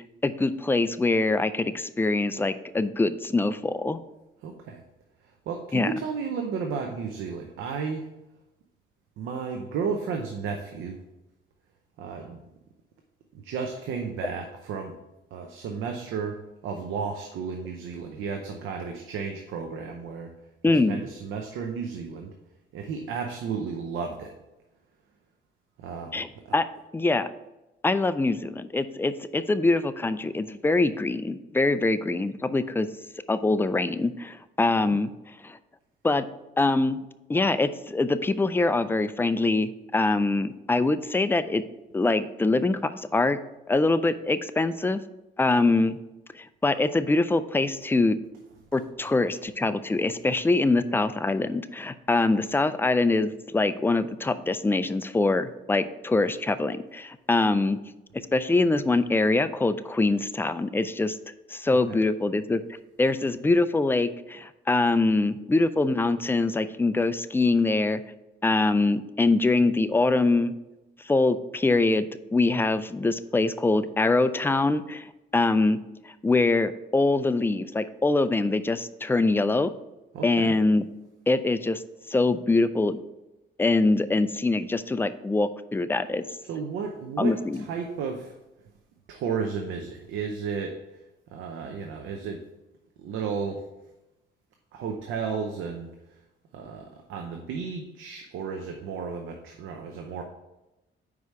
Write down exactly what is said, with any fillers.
a good place where I could experience like a good snowfall. Okay. Well, can you Yeah. tell me a little bit about New Zealand? I my girlfriend's nephew uh, just came back from a semester of law school in New Zealand. He had some kind of exchange program where he spent a Mm. semester in New Zealand, and he absolutely loved it. Um, I, yeah, I love New Zealand. It's it's it's a beautiful country. It's very green, very very green, probably because of all the rain. Um, but um, yeah, it's the people here are very friendly. Um, I would say that it like the living costs are a little bit expensive, um, but it's a beautiful place to for tourists to travel to, especially in the South Island. Um, the South Island is like one of the top destinations for like tourists traveling, um, especially in this one area called Queenstown. It's just so okay. beautiful. There's this, there's this beautiful lake, um, beautiful mountains. Like you can go skiing there. Um, and during the autumn, fall period, we have this place called Arrowtown. Um, where all the leaves, like all of them, they just turn yellow, okay. and it is just so beautiful and and scenic just to like walk through that. It's so what honestly. What type of tourism is it? Is it uh, you know is it little hotels and uh, on the beach, or is it more of a you know, is it more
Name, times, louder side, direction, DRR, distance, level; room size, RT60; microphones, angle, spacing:
voice 1, 0.0-4.0 5.7-5.9 20.6-21.0 26.1-26.6 26.9-27.3 27.8-32.9 33.3-35.1 35.4-35.6 36.0-36.3 36.6-37.0 37.3-41.6 41.9-43.4 43.7-45.0 45.4-46.0 46.3-48.2 48.7-57.8 58.3-61.2 61.5-62.6 63.0-68.0 68.4-70.5 71.0-75.1 75.3-75.8 76.0-79.7 80.2-80.8 81.3-81.8 82.1-83.0 83.6-86.3 87.2-87.6, left 2 dB, 10° left, 13 dB, 0.3 m, -24 dB
voice 2, 4.4-4.8 5.5-8.1 9.2-11.0 12.0-12.4 13.4-14.9 15.3-20.3 20.7-22.3 22.7-24.3 25.8-26.6 34.9-35.0 61.7-62.0 80.1-80.6 86.5-88.3 89.1-90.8 91.3-92.4 93.0-93.6 94.7-95.9 96.5-100.2, right 5 dB, 85° right, 4 dB, 0.7 m, -33 dB
4.8 x 4.7 x 5.4 m, 0.98 s
cardioid pair, 90°, 20 cm